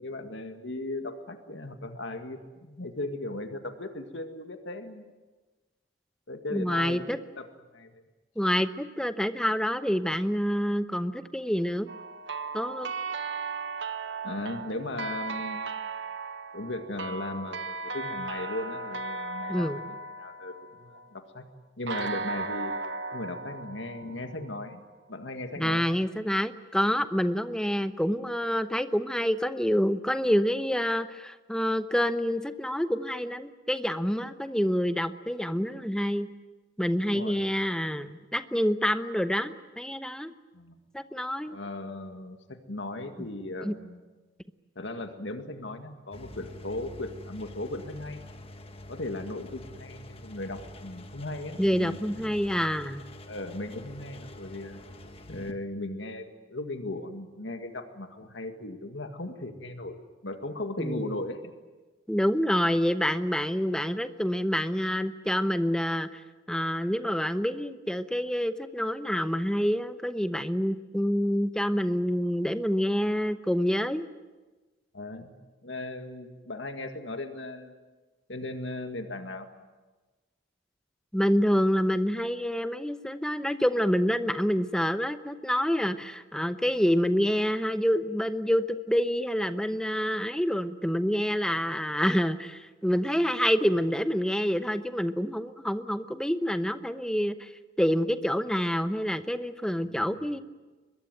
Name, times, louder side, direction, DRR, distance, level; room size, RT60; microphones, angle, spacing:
voice 1, 0.0-5.0 6.3-7.5 7.7-8.0 14.2-15.6 16.5-20.5 20.8-21.4 21.8-22.7 23.1-24.8 25.1-25.9 37.1-37.4 40.5-40.7 41.5-44.0 44.8-48.2 48.9-52.3 53.3-54.8 55.3-61.5 74.9-75.3 75.6-77.7 78.3-79.5 99.8-100.2, left 2 dB, 70° left, 6 dB, 2.0 m, -37 dB
voice 2, 6.5-7.2 8.4-11.9 12.5-12.9 19.5-19.8 25.6-36.3 36.8-40.3 40.9-41.6 43.2-43.3 43.6-43.7 51.6-53.0 60.8-61.1 62.1-66.2 66.5-74.1 81.1-97.5 97.8-100.4, equal, 5° left, 11 dB, 0.8 m, -27 dB
sound 1, 11.9-21.1 21.9-24.8, right 3 dB, 65° right, 1.2 m, -36 dB
Engine, 46.1-55.5, left 1 dB, 30° left, 1.4 m, -46 dB
23.5 x 21.5 x 9.2 m, 1.2 s
head